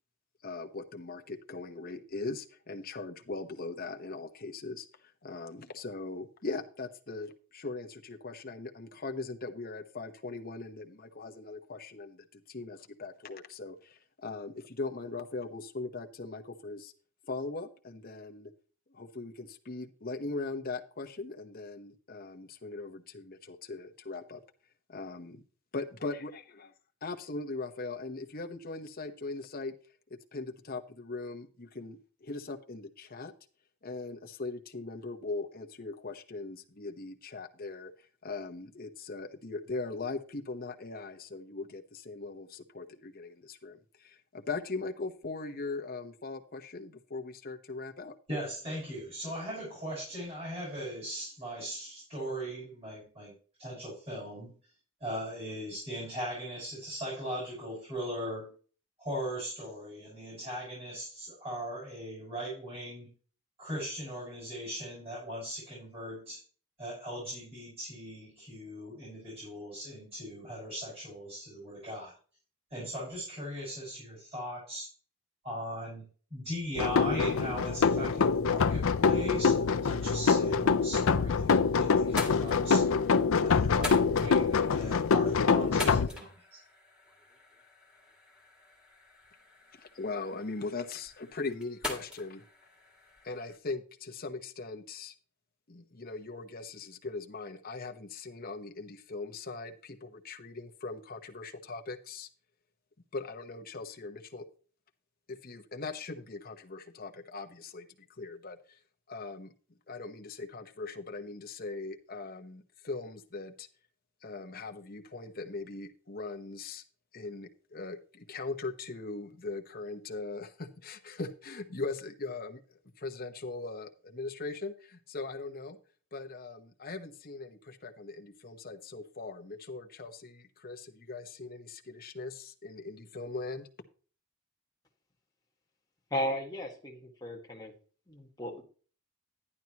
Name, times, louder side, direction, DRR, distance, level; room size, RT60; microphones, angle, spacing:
voice 1, 0.4-16.9 17.3-18.5 18.9-24.4 24.9-25.4 25.7-26.7 27.0-29.7 30.1-33.3 33.8-48.1 89.8-92.4 93.2-95.1 95.7-102.3 103.1-104.4 105.3-108.8 109.1-109.5 109.9-113.7 114.2-116.8 117.1-125.8 126.1-133.7, left 3 dB, 40° left, 4 dB, 1.0 m, -40 dB
voice 2, 48.3-53.3 53.6-54.6 55.0-58.5 59.0-63.1 63.6-66.4 66.8-72.1 72.7-74.9 75.4-82.8 83.4-86.6, equal, 30° right, -6 dB, 6.4 m, -39 dB
sound 1, 76.7-86.1, left 5 dB, 65° left, 0.5 m, -25 dB
sound 2, 81.9-93.6, left 2 dB, 5° right, 2.4 m, -44 dB
voice 3, 136.1-137.7 138.1-138.6, equal, 20° left, 1 dB, 1.7 m, -35 dB
11.0 x 11.0 x 3.0 m, 0.40 s
head